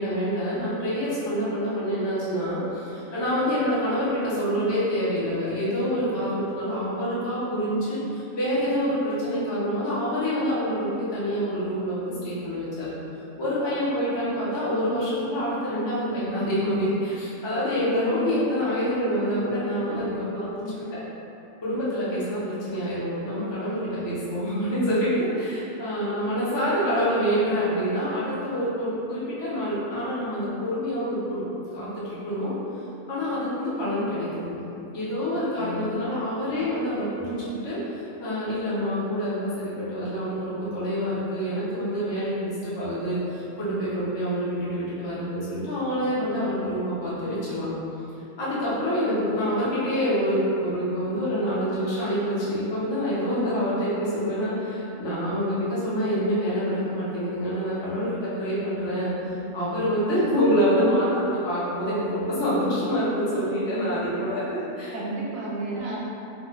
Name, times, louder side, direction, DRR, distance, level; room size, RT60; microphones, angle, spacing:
voice 1, 0.0-12.9 13.4-21.0 21.6-31.4 31.7-32.5 33.1-34.6 34.9-47.7 48.4-59.1 59.5-64.9, equal, 25° left, -10 dB, 0.6 m, -26 dB
voice 2, 19.9-20.9 35.6-35.9 59.2-59.4 60.2-60.5 64.9-66.0, right 1 dB, 75° right, -6 dB, 1.1 m, -34 dB
4.1 x 2.3 x 2.4 m, 2.9 s
omnidirectional pair, 1.5 m